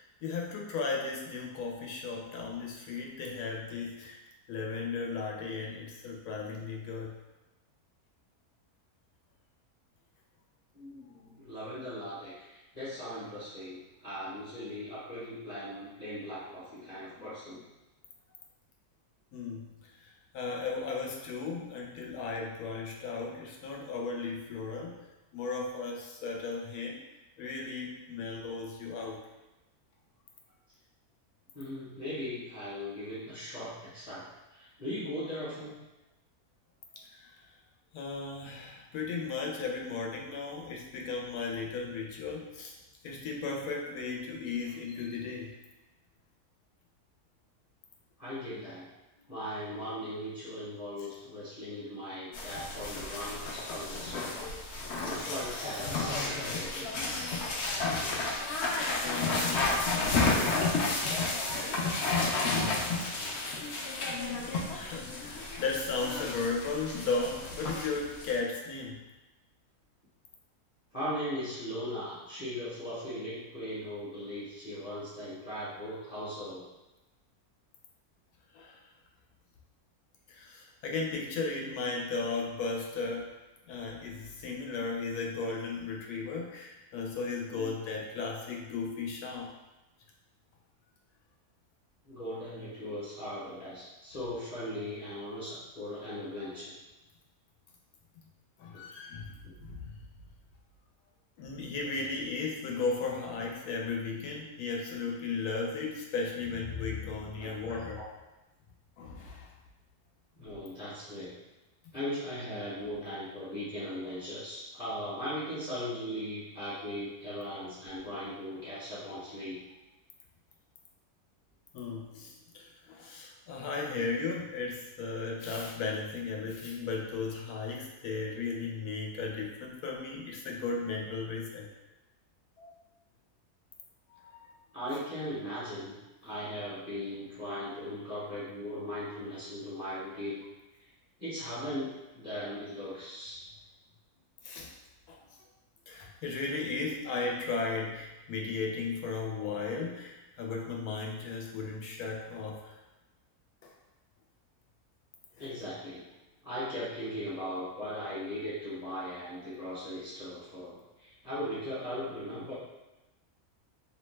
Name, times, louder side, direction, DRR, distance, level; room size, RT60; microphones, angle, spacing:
voice 1, 0.0-4.2 4.5-7.1 19.3-19.6 20.0-25.0 25.3-27.0 27.4-29.2 37.2-37.3 37.9-42.7 43.0-45.5 59.0-59.8 61.2-61.5 62.6-63.2 64.1-69.0 78.5-78.8 80.3-83.3 83.7-89.5 98.6-99.3 99.6-100.0 101.4-108.0 109.0-109.5 121.7-131.7 132.6-132.7 134.1-134.6 144.4-144.7 145.1-145.2 145.9-152.7, left 4 dB, 85° left, 0 dB, 1.1 m, -36 dB
voice 2, 10.7-17.6 31.5-35.8 48.2-48.9 49.3-54.5 55.0-56.9 65.0-65.2 70.9-76.6 92.0-96.7 98.7-98.8 107.4-107.8 110.4-111.3 111.9-119.6 134.7-135.9 136.2-140.4 141.2-143.5 155.4-156.0 156.4-162.5, equal, 35° left, -11 dB, 0.7 m, -39 dB
sound 1, 52.3-68.4, left 3 dB, 70° left, 0.6 m, -32 dB
2.7 x 2.1 x 3.1 m, 1.1 s
omnidirectional pair, 1.6 m